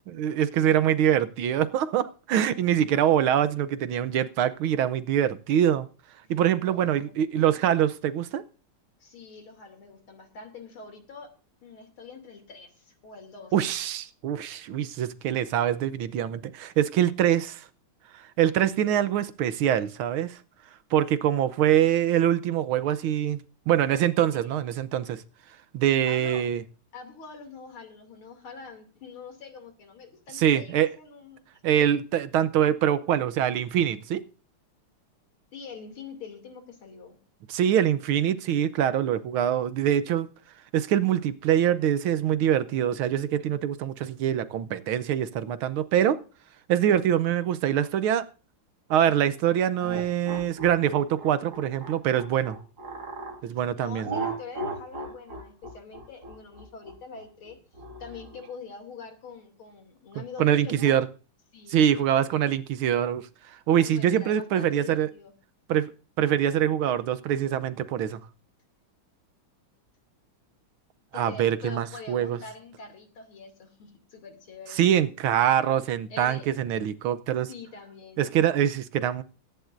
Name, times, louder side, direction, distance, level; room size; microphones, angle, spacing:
voice 1, 0.2-5.9 6.3-8.4 13.5-17.7 18.1-20.4 20.9-23.4 23.7-25.2 25.7-26.6 30.3-30.9 31.6-34.3 37.5-40.3 40.7-46.2 46.7-48.2 48.9-52.6 53.4-54.1 60.1-61.1 61.7-65.1 65.7-65.9 66.2-68.2 71.1-72.4 74.8-77.5 78.2-79.2, right 10 dB, 75° right, 1.6 m, -24 dB
voice 2, 6.5-7.1 9.0-11.3 11.6-13.5 24.3-24.4 26.0-26.5 26.9-31.4 35.5-37.2 53.8-57.6 58.0-61.0 61.5-61.9 63.8-65.3 71.1-74.8 76.1-76.5 77.5-78.2, left 4 dB, 70° left, 3.5 m, -44 dB
sound 1, 49.8-53.4 54.0-58.5, right 3 dB, 45° right, 4.2 m, -36 dB
22.5 x 10.5 x 2.6 m
omnidirectional pair, 2.4 m